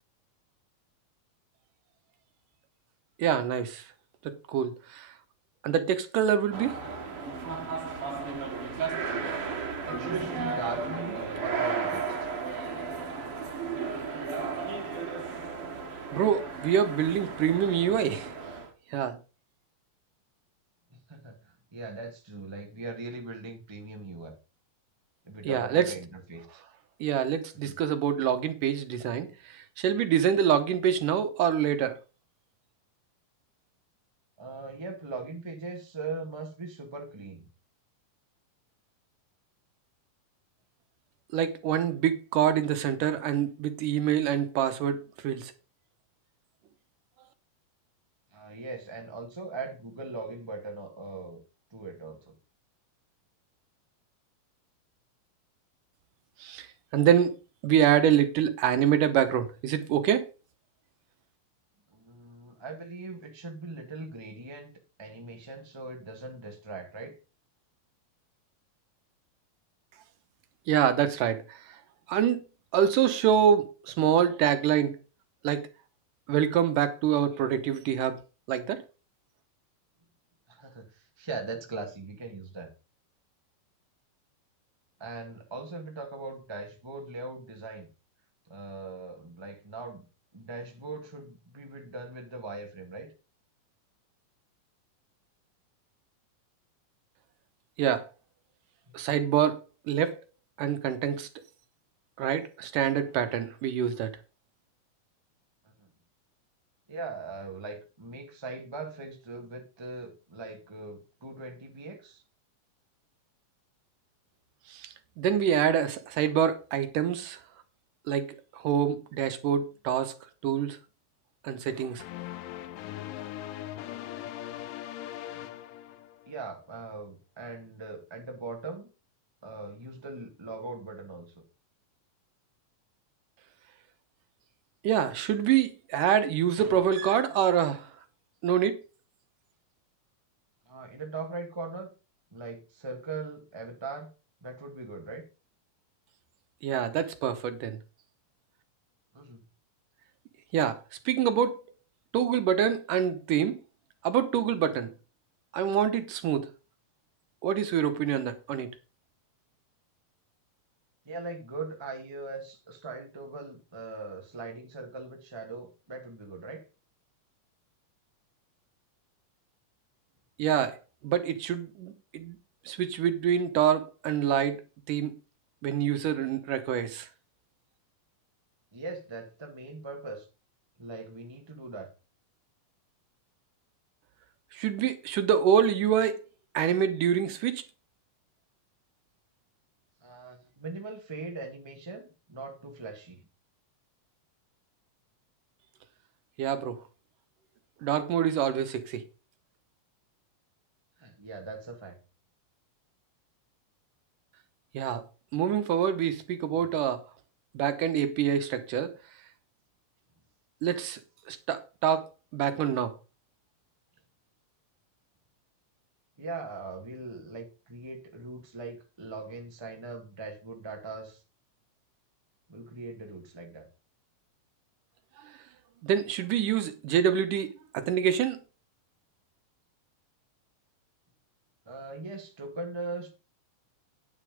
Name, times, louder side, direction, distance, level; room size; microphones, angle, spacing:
voice 1, 3.2-3.8 4.5-5.1 5.6-6.8 16.1-18.3 18.9-19.2 25.4-25.9 27.0-32.0 41.3-45.5 56.4-57.4 57.6-60.3 70.7-71.6 72.1-72.4 72.7-74.9 75.4-75.7 76.3-78.2 78.5-78.8 97.8-98.1 98.9-99.6 99.9-100.2 100.6-101.3 102.2-104.1 114.7-117.4 118.1-118.3 118.5-120.1 120.4-120.8 121.4-122.0 134.8-137.9 138.4-138.8 146.6-147.8 150.5-150.8 151.1-151.6 152.1-153.6 154.0-154.9 155.5-156.5 157.4-158.7 170.4-170.8 171.0-172.4 172.7-174.6 174.9-175.1 175.6-177.1 184.5-186.2 186.5-187.6 196.4-196.8 197.8-199.0 204.7-205.0 205.3-207.0 207.5-208.9 210.6-211.0 211.3-212.9 225.8-227.5 227.7-228.4, right 9 dB, 75° right, 2.5 m, -26 dB
sound 1, 6.5-18.7, right 5 dB, 50° right, 2.3 m, -34 dB
voice 2, 9.0-12.3 20.9-24.4 25.2-26.6 27.6-27.7 34.4-37.4 48.3-51.4 51.7-52.4 61.9-64.7 65.0-67.2 80.5-82.7 85.0-87.9 88.5-90.0 90.3-93.1 105.8-105.9 106.9-112.2 125.3-125.4 126.3-128.9 129.4-131.4 140.7-141.9 142.3-144.1 144.4-145.2 149.1-149.4 161.0-166.6 178.7-180.3 180.8-181.9 190.0-193.2 201.0-202.0 206.5-206.7 216.2-221.2 222.5-223.7 231.6-233.1, right 3 dB, 15° right, 1.0 m, -40 dB
sound 2, 122.0-126.5, left 13 dB, 80° left, 2.3 m, -40 dB
9.7 x 6.7 x 5.1 m
omnidirectional pair, 3.9 m